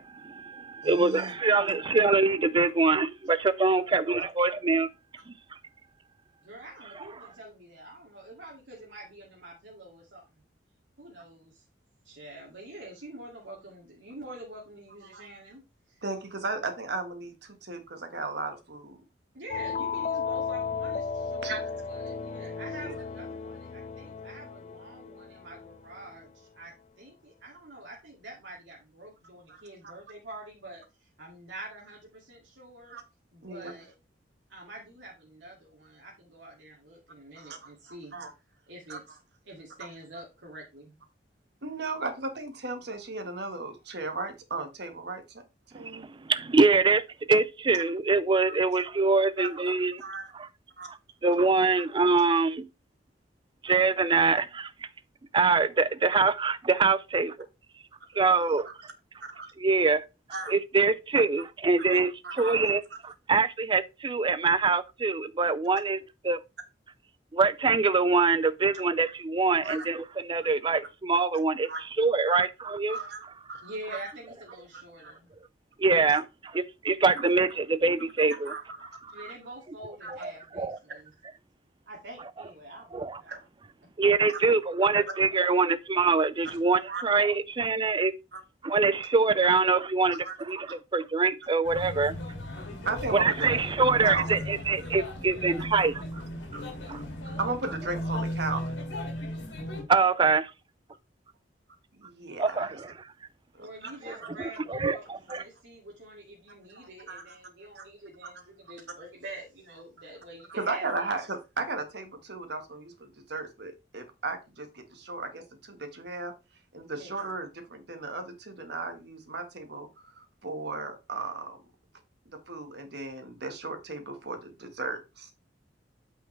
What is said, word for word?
It was a see how see how they need the big one, but your phone kept doing the voicemail. Girl, I don't know. You telling me that. I don't know. It's probably because it might be under my pillow or something. Who knows? Yeah, but yeah, she's more than welcome. You more than welcome to use it, Shannon. Thank you, because I, I think I would need two tape because I got a lot of food. Yeah, you can use both. Like one is so good. Yeah, I have another one. I think I have a long one in my garage. I think it, I don't know. I think that might have got broke during the kid's birthday party, but I'm not a hundred percent sure. But yeah. um, I do have another one. I can go out there and look in a minute and see if it's if it stands up correctly. No, because I think Tim said she had another chair, right? On uh, table, right? Tim? Yeah, there's it's two. It was it was yours, and then the one um, Jazz and I, our the, the house the house table. So yeah, it's there's two, and then Toya actually has two at my house too, but one is the rectangular one, the big one that you want, and then it's another like smaller one. It's short, right, Toya? Yeah, I think it's a little shorter. Yeah, it's it's like the midget, the baby table. Yeah, they both fold in half, basically. I think. Anyway, I don't know. Yeah, they do, but one is bigger and one is smaller. Did you want to try it, Shannon? It's one is shorter. I don't know if you wanted to eat it for drinks or whatever. I think when I say shorter, is it is it is is in height. I'm gonna put the drinks on the counter. Oh, okay. Yeah. Okay. Or you just grab it and see which one, if you need it, and then if you don't need it, then you can just bring it back. You know, that way you can. Cause I got a cause I got a table too that I was gonna use for desserts, but if I could just get the short, I guess the two that you have, and the shorter is different than the other two, then I use my table for um the food, and then the short table for the desserts.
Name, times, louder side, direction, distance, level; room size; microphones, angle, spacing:
voice 1, 0.0-4.9 5.3-5.6 7.0-7.1 45.7-47.0 47.3-50.0 50.3-50.5 50.8-52.6 53.6-54.9 55.3-57.4 58.2-58.7 59.6-60.0 60.5-66.0 66.2-66.4 67.3-71.7 72.0-73.0 75.8-78.5 79.0-79.1 80.1-80.8 82.9-83.2 84.0-88.1 88.6-92.2 93.1-96.0 96.9-97.0 99.9-100.5 102.4-102.9 104.4-105.4, right 4 dB, 25° right, 0.4 m, -24 dB
voice 2, 0.8-1.3 15.0-15.2 16.0-19.0 21.4-21.6 22.7-22.9 29.5-29.6 32.9-33.0 33.4-33.7 37.4-38.3 38.9-39.0 41.6-45.4 45.7-46.0 48.5-48.6 49.4-49.7 50.0-50.3 50.8-50.9 58.6-58.7 59.2-59.5 60.3-60.5 61.9-62.0 62.2-62.6 69.6-69.9 71.7-71.8 72.3-72.4 72.9-73.2 73.5-74.0 74.7-75.1 78.2-79.3 80.0-80.1 83.3-83.4 86.9-87.0 88.3-88.4 89.4-89.6 90.1-90.4 90.7-90.8 92.8-93.5 93.8-94.3 95.8-95.9 96.5-96.6 96.9-97.0 97.4-98.8 102.0-102.7 103.6-104.2 106.7-107.3 107.8-107.9 108.2-108.3 110.5-116.3 116.7-121.6 122.3-125.3, right 3 dB, 60° right, 1.5 m, -36 dB
voice 3, 6.4-10.4 11.0-11.6 12.0-15.6 15.9-16.0 19.3-21.5 21.9-30.8 31.2-33.0 33.3-33.9 34.5-38.1 38.7-39.2 39.4-40.9 73.6-75.3 79.1-81.1 81.9-83.5 86.4-86.6 103.6-111.1 116.9-117.1, right 1 dB, 80° right, 2.3 m, -46 dB
sound 1, 19.5-26.0, left 6 dB, 40° left, 0.3 m, -35 dB
sound 2, 91.6-99.8, left 1 dB, 70° left, 2.4 m, -36 dB
8.7 x 5.5 x 3.3 m
head